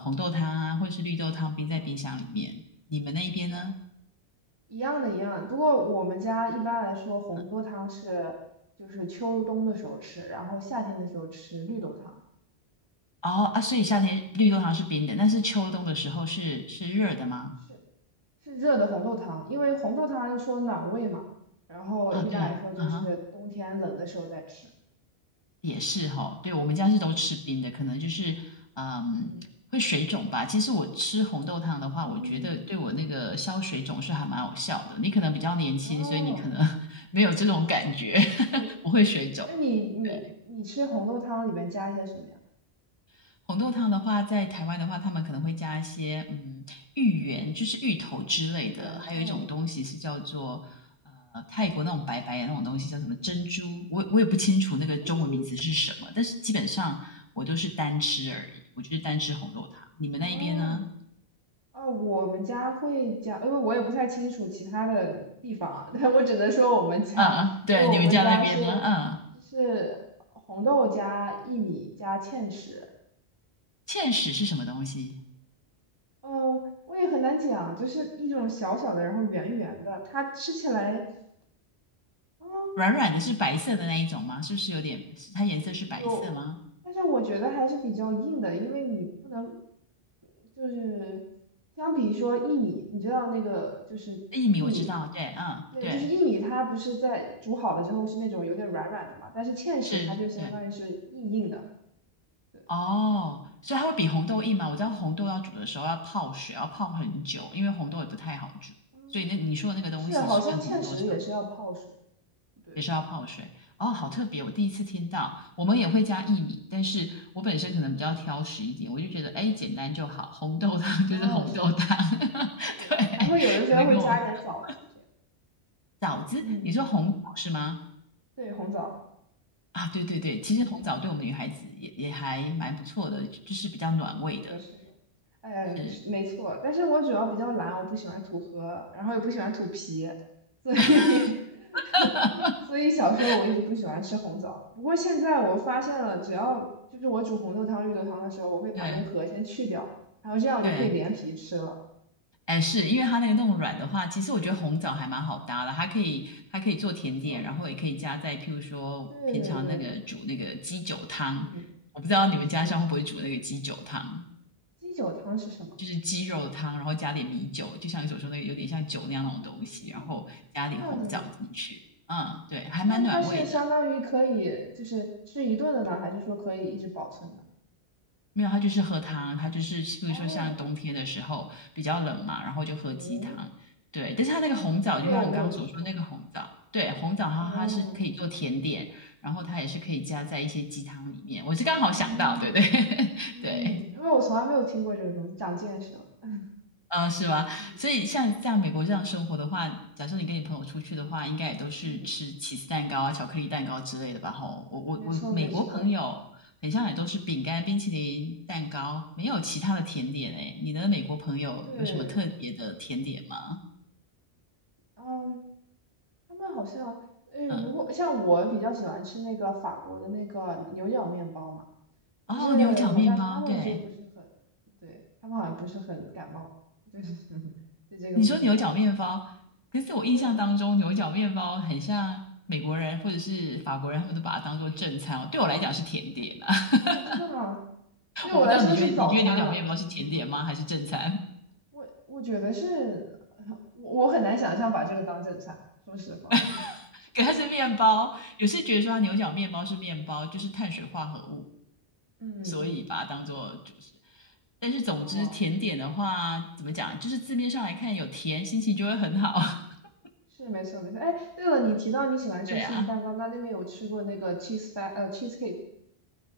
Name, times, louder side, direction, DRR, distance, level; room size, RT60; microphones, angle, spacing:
voice 1, 0.0-2.6 2.9-3.7 13.2-17.5 22.1-23.1 25.6-29.3 29.7-39.5 40.0-40.2 43.5-50.8 51.1-60.9 67.2-69.2 73.9-75.2 82.8-86.6 94.3-96.1 99.8-100.5 102.7-108.7 109.1-111.0 112.7-113.5 113.8-124.2 124.6-124.8 126.0-127.8 129.7-134.6 135.8-136.0 140.8-141.2 141.7-142.6 143.2-143.4 148.7-149.1 150.6-150.9 152.5-161.5 161.9-164.3 165.8-171.8 172.1-173.6 178.3-183.5 183.9-193.8 196.9-213.6 217.5-217.7 222.3-223.8 228.1-229.3 229.7-237.2 238.1-241.2 246.3-251.4 252.4-253.9 254.6-259.6 262.5-262.9, left 2 dB, 25° left, 6 dB, 1.3 m, -28 dB
voice 2, 4.7-8.3 8.8-12.1 18.5-21.2 21.7-24.7 25.9-26.0 29.2-29.4 32.0-32.5 35.8-36.5 38.6-38.7 39.5-42.3 48.8-49.4 55.0-55.4 60.2-60.8 61.7-67.3 67.7-68.8 69.5-70.0 70.5-72.8 76.2-76.6 76.9-81.0 82.4-82.8 85.9-86.2 86.8-89.6 90.6-91.2 91.8-94.2 94.6-94.9 95.7-101.6 108.9-109.2 110.1-111.8 112.7-112.8 114.0-114.1 118.0-118.1 121.1-121.7 122.8-122.9 123.2-124.6 126.4-126.7 128.4-128.9 130.1-130.2 134.3-134.8 135.4-140.1 140.6-141.2 141.6-142.1 142.7-146.7 146.9-149.9 150.2-151.7 157.2-157.4 159.1-159.9 161.3-161.6 162.6-162.7 164.8-165.7 169.2-169.4 169.9-170.2 170.7-171.2 172.9-177.4 180.1-180.5 182.8-183.4 184.9-185.5 185.8-185.9 187.4-188.0 192.0-192.5 193.4-196.4 197.6-197.7 201.8-202.1 205.0-205.8 211.7-212.2 215.0-215.4 216.3-217.0 217.3-221.6 222.3-224.3 224.8-224.9 225.2-226.5 226.9-227.5 227.9-228.5 230.1-230.3 237.2-237.6 238.2-239.5 240.0-240.2 241.7-243.1 243.4-245.6 245.9-246.3 252.2-252.8 255.0-255.3 260.4-265.5, right 1 dB, 20° right, 2 dB, 1.9 m, -29 dB
19.0 x 12.5 x 5.1 m, 0.70 s
omnidirectional pair, 1.1 m